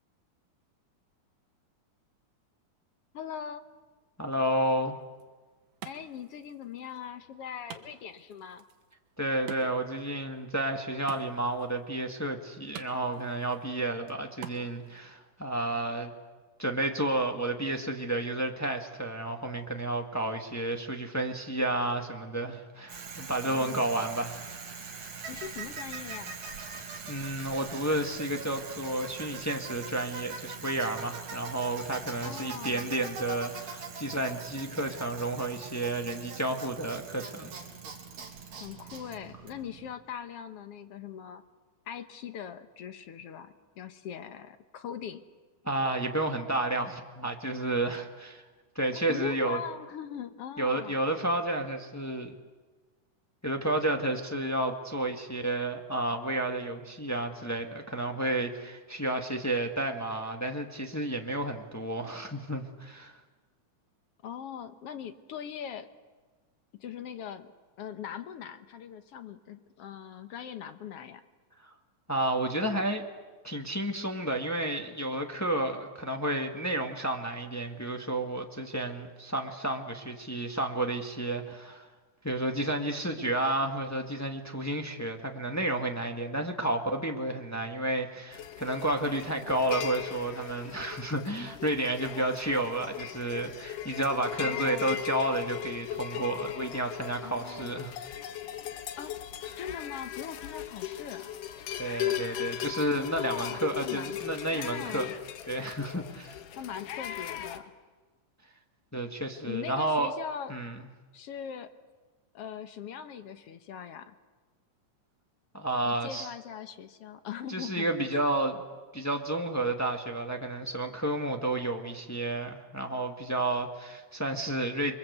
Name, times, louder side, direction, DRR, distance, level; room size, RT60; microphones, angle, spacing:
voice 1, 3.1-3.7 5.9-8.7 23.5-23.9 25.3-26.3 32.2-32.9 38.6-41.4 41.9-45.2 47.9-48.0 48.9-51.0 64.2-65.9 66.8-67.5 67.8-71.2 94.4-95.0 97.2-98.1 99.0-99.2 99.6-101.3 103.2-104.2 104.5-105.2 106.6-107.7 109.4-110.5 111.1-111.7 112.3-114.2 115.9-117.9, left 8 dB, 60° left, 9 dB, 1.8 m, -41 dB
voice 2, 4.2-5.0 9.2-16.1 16.6-24.5 27.1-37.5 45.6-48.4 48.7-49.6 50.6-52.3 53.4-63.1 71.6-71.7 72.1-73.0 73.4-81.9 82.2-97.9 101.8-105.1 105.5-106.4 108.9-110.1 110.5-110.7 115.5-116.3 117.5-118.6 118.9-125.0, right 1 dB, 15° left, 3 dB, 0.6 m, -31 dB
Wood, 5.0-15.0, right 9 dB, 90° right, 3.0 m, -50 dB
Bicycle, 22.9-40.0, right 5 dB, 65° right, 4.2 m, -42 dB
sound 1, 88.3-107.6, left 11 dB, 85° left, 2.8 m, -38 dB
29.0 x 23.0 x 8.1 m, 1.3 s
omnidirectional pair, 3.6 m